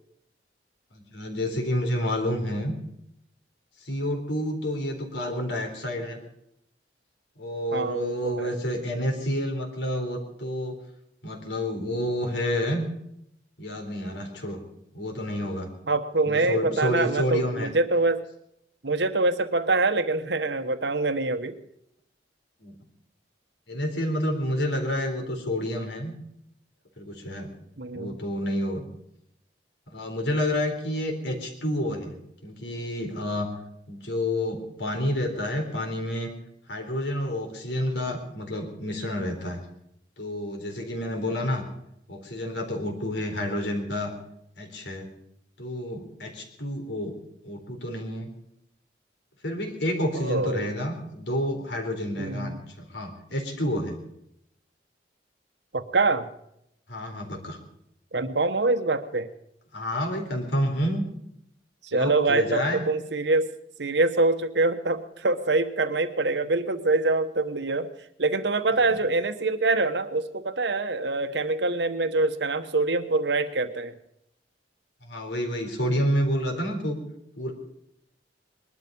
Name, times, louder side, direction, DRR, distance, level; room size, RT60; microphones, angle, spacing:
voice 1, 0.9-2.7 3.8-6.2 7.4-10.7 11.2-12.8 13.6-14.6 14.9-15.7 16.3-17.7 22.6-22.8 23.7-26.1 27.0-27.5 27.9-28.9 29.9-32.2 32.4-33.5 33.9-36.3 36.7-39.6 40.2-41.6 42.1-44.1 44.6-45.1 45.6-47.1 47.4-48.3 49.4-54.0 56.9-57.6 59.7-61.0 61.9-62.9 75.0-77.0 77.4-77.5, left 1 dB, 75° left, 3 dB, 3.9 m, -29 dB
voice 2, 7.7-8.5 15.9-18.2 18.8-21.6 27.8-28.2 50.1-50.6 52.2-52.6 55.7-56.2 58.1-59.3 61.8-63.5 63.8-67.9 68.2-73.9, right 3 dB, 70° right, 9 dB, 1.2 m, -25 dB
21.0 x 12.5 x 5.5 m, 0.76 s
head